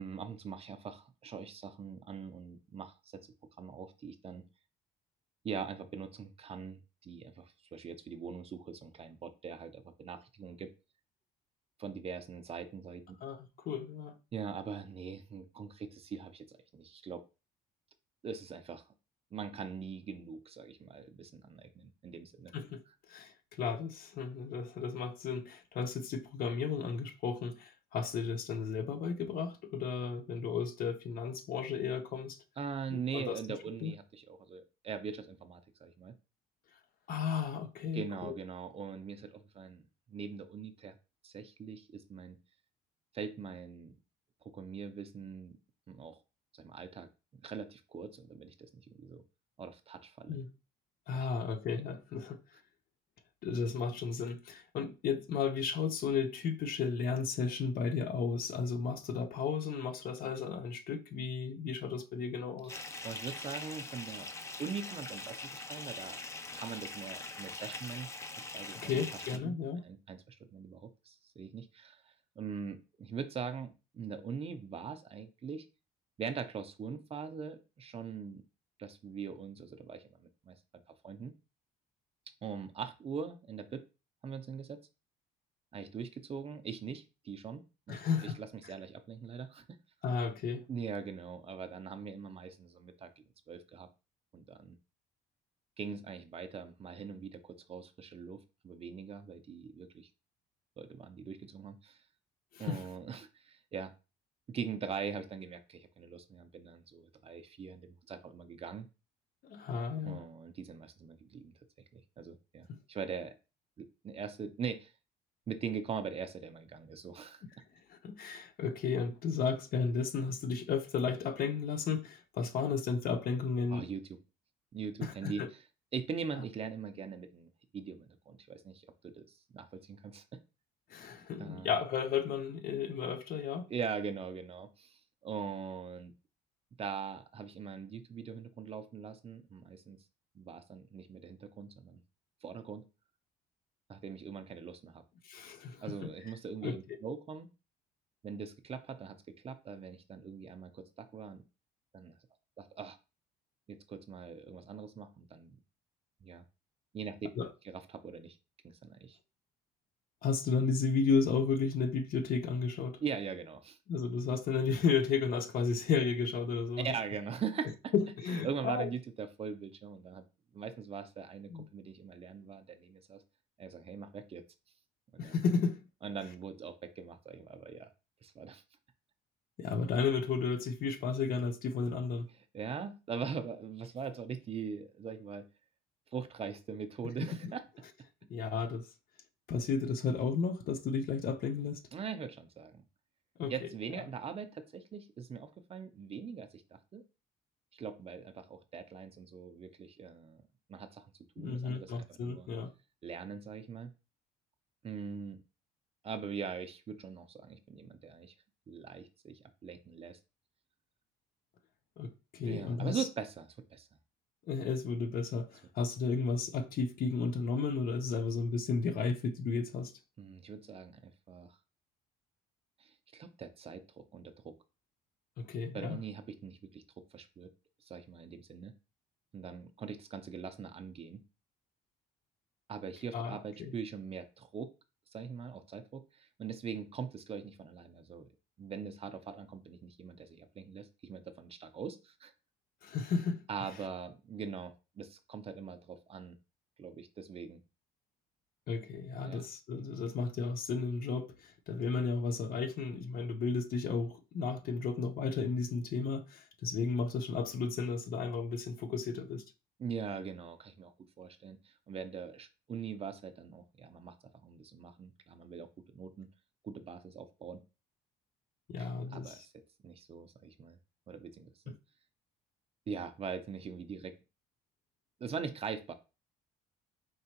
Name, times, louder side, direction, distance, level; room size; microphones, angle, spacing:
voice 1, 0.0-3.2 3.6-4.4 5.4-10.7 11.8-13.0 14.3-17.2 18.2-18.8 19.3-22.5 32.6-36.1 37.9-39.8 40.1-40.9 41.2-42.4 43.1-44.0 44.4-45.6 45.9-46.2 46.6-47.1 47.3-49.2 49.6-50.4 51.1-51.3 63.0-66.2 66.5-68.1 68.4-69.0 69.3-75.7 76.2-78.4 78.8-80.6 81.0-81.3 82.4-83.8 84.2-84.8 85.7-89.6 90.7-93.9 94.3-94.8 95.8-98.4 98.6-100.1 100.8-102.0 102.6-103.9 104.5-108.9 110.0-111.5 111.9-113.4 113.8-114.9 115.5-117.4 123.7-124.0 124.7-125.5 125.9-130.4 131.4-131.7 133.7-136.1 136.8-140.0 140.3-142.0 142.4-142.9 143.9-145.0 145.8-147.5 148.2-151.4 151.9-152.1 152.6-153.0 153.7-155.6 156.2-156.4 156.9-157.2 157.6-158.4 158.6-159.2 163.0-163.8 166.8-167.9 168.3-170.2 170.5-173.2 173.6-174.4 175.1-175.4 176.0-177.9 178.2-178.6 182.5-185.4 186.1-187.6 191.9-192.8 193.5-197.0 197.7-200.4 200.7-201.1 201.4-202.5 203.0-203.9 204.8-205.4 206.0-208.3 208.7-210.2 212.5-213.9 220.2-221.6 222.8-224.6 225.7-226.8 227.1-227.5 227.8-228.7 229.3-231.2 232.7-234.7 235.1-238.3 238.6-242.3 243.5-246.4 246.8-247.6 249.2-249.5 259.8-260.9 261.2-264.1 264.4-265.7 265.9-266.3 266.6-267.6 268.8-269.5 269.8-270.8 271.1-271.7 272.9-274.1 275.2-275.9, right 6 dB, 35° right, 0.6 m, -42 dB
voice 2, 13.2-14.2 22.5-22.8 23.1-32.4 32.9-33.9 37.1-38.4 50.3-50.5 51.1-52.4 53.4-62.8 68.7-69.8 87.9-88.4 90.0-90.7 102.5-102.9 109.4-110.2 112.7-112.8 117.9-123.9 125.0-125.5 130.9-133.7 145.2-146.1 146.6-146.8 157.4-157.5 160.2-163.0 163.9-166.9 167.9-168.9 171.5-171.7 175.2-175.8 179.6-182.3 187.2-187.5 188.3-188.9 189.5-191.8 193.4-193.7 201.4-202.7 212.0-213.1 214.5-219.9 225.4-226.0 233.1-233.7 242.8-243.5 248.7-259.4 268.7-269.5 271.7-271.8, left 5 dB, 60° left, 0.6 m, -34 dB
Bathtub (filling or washing) / Fill (with liquid), 62.7-69.4, left 2 dB, 15° left, 0.5 m, -43 dB
4.6 x 3.0 x 2.9 m
cardioid pair, 110°, 17 cm